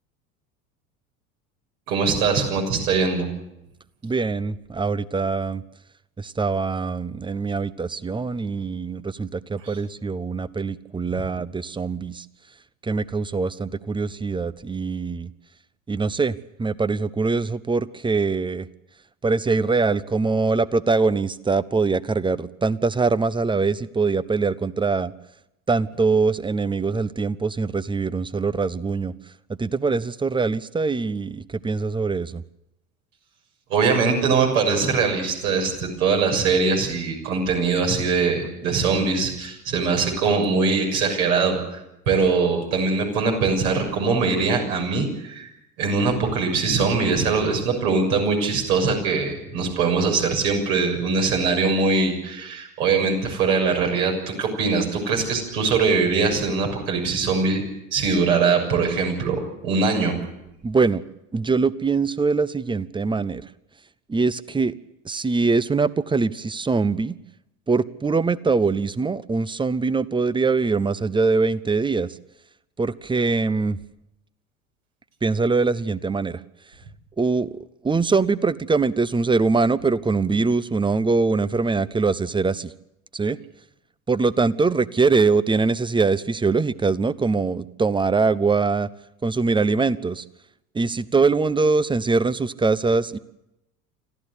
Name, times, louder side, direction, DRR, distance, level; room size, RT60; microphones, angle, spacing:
voice 1, 1.9-3.3 9.6-9.7 33.7-41.8 42.1-45.5 45.8-57.6 57.9-60.2, right 4 dB, 70° right, 2 dB, 6.8 m, -22 dB
voice 2, 4.0-5.6 6.2-12.3 12.8-15.3 15.9-18.7 19.2-25.1 25.7-29.1 29.6-32.4 60.6-61.0 61.3-63.4 64.1-64.7 65.0-67.2 67.7-72.1 72.8-73.8 75.2-76.4 77.2-82.7 83.1-83.4 84.1-88.9 89.2-90.2 90.7-93.2, right 4 dB, 10° right, 19 dB, 0.7 m, -23 dB
26.0 x 15.0 x 8.2 m, 0.88 s
figure-of-eight pair, 70°, 43 cm